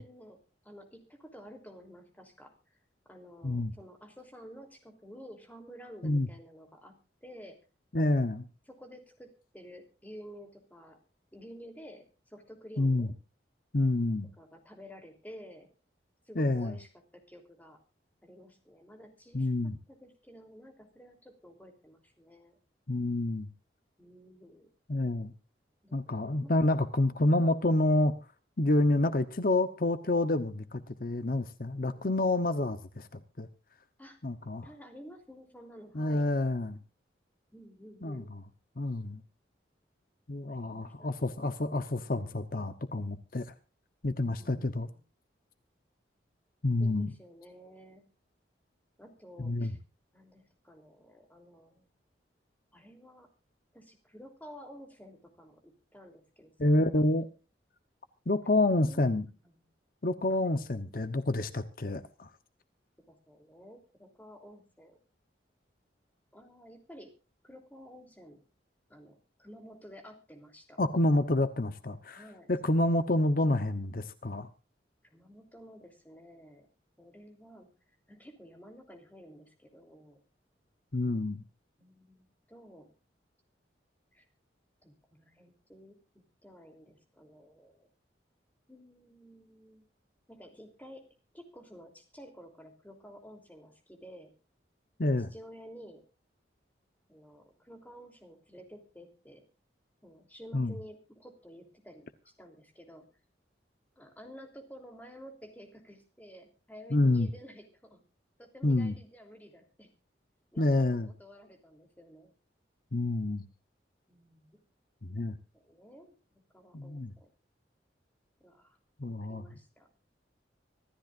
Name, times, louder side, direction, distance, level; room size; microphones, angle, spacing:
voice 1, 0.0-2.8 3.0-6.9 7.2-7.6 8.7-11.0 11.3-13.1 14.4-15.7 16.2-17.8 18.2-22.6 24.0-24.7 25.8-26.5 34.0-34.2 34.6-36.3 37.5-38.3 40.5-41.5 44.4-45.0 46.8-48.0 49.0-49.8 50.1-51.9 52.7-53.3 53.7-57.0 58.5-59.0 59.4-59.7 60.3-60.7 63.1-65.0 66.3-67.1 67.4-68.4 68.9-70.8 72.1-72.5 75.0-76.7 77.0-77.7 78.1-80.2 81.8-82.9 84.1-84.2 84.8-87.9 88.7-89.8 90.3-91.0 91.3-94.3 95.3-96.0 97.1-99.4 100.0-103.1 103.9-108.0 108.4-109.9 110.5-112.3 114.1-114.6 115.5-117.3 118.4-118.8 119.2-119.9, equal, 10° left, 3.3 m, -52 dB
voice 2, 7.9-8.5 12.8-13.1 13.7-14.3 16.4-16.8 19.3-19.8 22.9-23.5 24.9-25.3 25.9-28.1 28.6-33.1 33.4-33.5 34.2-34.7 35.9-36.8 38.0-38.2 38.8-39.2 40.3-43.5 44.0-44.9 46.6-47.1 49.4-49.7 56.6-57.2 58.3-59.2 60.0-62.3 70.8-72.2 72.5-74.5 80.9-81.4 95.0-95.3 100.5-100.7 106.9-107.3 108.6-108.9 110.6-111.1 112.9-113.4 115.0-115.4 116.7-117.1 119.0-119.4, left 2 dB, 50° left, 0.9 m, -28 dB
25.5 x 13.5 x 2.5 m
head